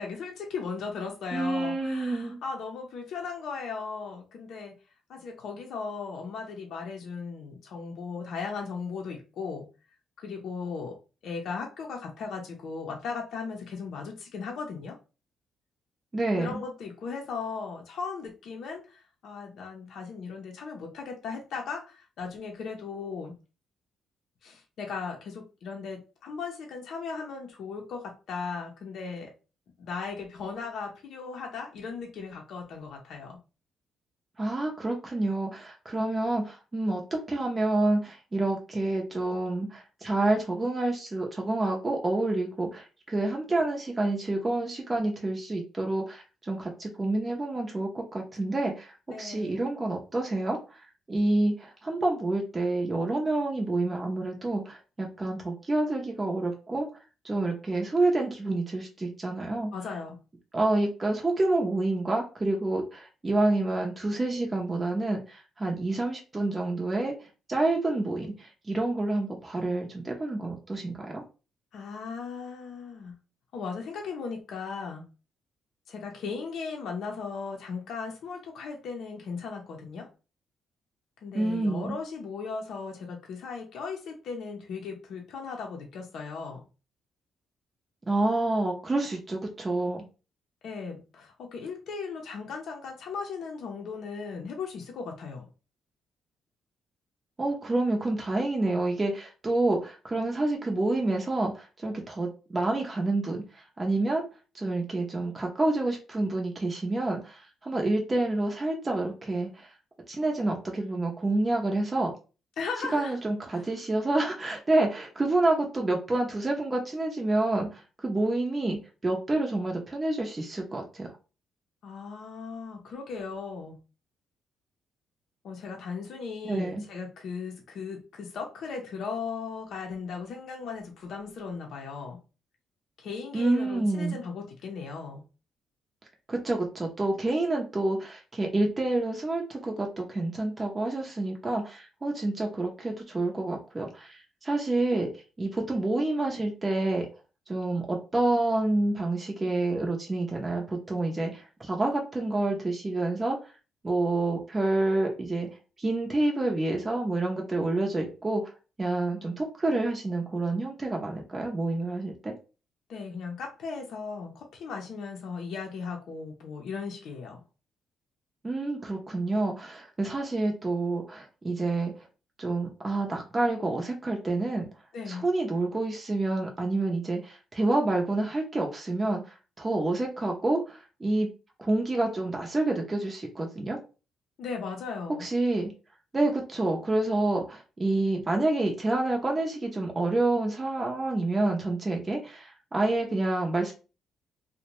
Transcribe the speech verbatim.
솔직히 먼저 들었어요. 음. 아 너무 불편한 거예요. 근데 사실 거기서 엄마들이 말해 준 정보 다양한 정보도 있고 그리고 애가 학교가 같아 가지고 왔다 갔다 하면서 계속 마주치긴 하거든요. 그런 네. 것도 있고 해서 처음 느낌은 '아 난 다신 이런 데 참여 못 하겠다.' 했다가 나중에 그래도 '내가 계속 이런 데 한 번씩은 참여하면 좋을 것 같다. 근데 나에게 변화가 필요하다.' 이런 느낌에 가까웠던 것 같아요. 아 그렇군요. 그러면 음 어떻게 하면 이렇게 좀 잘 적응할 수 적응하고 어울리고 그 함께하는 시간이 즐거운 시간이 될 수 있도록 좀 같이 고민해 보면 좋을 것 같은데 혹시 네. 이런 건 어떠세요? 이 한 번 모일 때 여러 명이 모이면 아무래도 약간 더 끼어들기가 어렵고 좀 이렇게 소외된 기분이 들 수도 있잖아요. 맞아요. 어 약간 소규모 모임과 그리고 이왕이면 두세 시간보다는 한 이삼십 분 정도의 짧은 모임 이런 걸로 한번 발을 좀 떼보는 건 어떠신가요? 아. 어 맞아. 생각해 보니까 제가 개인, 개인 만나서 잠깐 스몰 톡 할 때는 괜찮았거든요. 근데 음. 여럿이 모여서 제가 그 사이에 껴있을 때는 되게 불편하다고 느꼈어요. 아 그럴 수 있죠. 그쵸. 예. 어 그 일 대 일 로 잠깐 잠깐 차 마시는 정도는 해 볼 수 있을 것 같아요. 어 그러면 그럼 다행이네요. 이게 또 그러면 사실 그 모임에서 좀 이렇게 더 마음이 가는 분 아니면 좀 이렇게 좀 가까워지고 싶은 분이 계시면 한번 일 대 일 로 살짝 이렇게 친해지는 어떻게 보면 공략을 해서 시간을 좀 가지셔서 네 그분하고 또 몇 분 한 두세 분과 친해지면 그 모임이 몇 배로 정말 더 편해질 수 있을 것 같아요. 아 그러게요. 어 제가 단순히 네. 제가 그 스 그 그 서클에 들어가야 된다고 생각만 해서 부담스러웠나 봐요. 개인, 개인으로 음. 친해지는 방법도 있겠네요. 그쵸, 그쵸. 또 개인은 또 이렇게 일 대 일 로 스몰 토크가 또 괜찮다고 하셨으니까 어 진짜 그렇게 해도 좋을 것 같고요. 사실 이 보통 모임하실 때 좀 어떤 방식의 으로 진행이 되나요? 보통 이제 다과 같은 걸 드시면서 뭐 별 이제 빈 테이블 위에서 뭐 이런 것들이 올려져 있고 그냥 좀 토크를 하시는 고런 형태가 많을까요? 모임을 하실 때? 네. 그냥 카페에서 커피 마시면서 이야기하고 뭐 이런 식이에요. 음 그렇군요. 그 사실 또 이제 좀 아 낯가리고 어색할 때는 네. 손이 놀고 있으면 아니면 이제 대화 말고는 할 게 없으면 더 어색하고 이 공기가 좀 낯설게 느껴질 수 있거든요. 네 맞아요. 혹시 네 그쵸. 그래서 이 만약에 제안을 꺼내시기 좀 어려운 상황이면 전체에게 아예 그냥 말씀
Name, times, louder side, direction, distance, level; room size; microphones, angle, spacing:
voice 1, 0.0-4.7 5.1-9.7 10.2-11.0 11.2-15.0 16.4-23.4 24.4-29.3 29.8-33.4 49.1-49.6 59.7-60.2 71.7-73.2 73.5-75.1 75.9-80.1 81.2-86.6 90.6-95.5 112.6-113.2 113.5-113.6 121.8-123.8 125.4-132.2 133.0-135.2 162.9-167.4 174.9-175.2 184.4-185.3, left 5 dB, 70° left, 0.5 m, -37 dB
voice 2, 1.3-2.4 16.1-16.5 34.4-56.9 57.2-59.7 60.5-67.1 67.5-71.2 81.3-81.9 88.1-90.0 97.4-104.2 104.5-109.7 110.1-112.1 112.9-121.1 126.4-126.8 133.3-134.2 136.3-147.1 147.5-153.4 153.8-155.5 155.8-158.5 158.8-162.3 168.4-171.9 172.4-174.7 175.1-181.3 181.6-183.8 185.2-185.7 186.1-193.7, right 2 dB, 25° right, 0.6 m, -28 dB
2.5 x 2.1 x 3.0 m
cardioid pair, 90°, 0 cm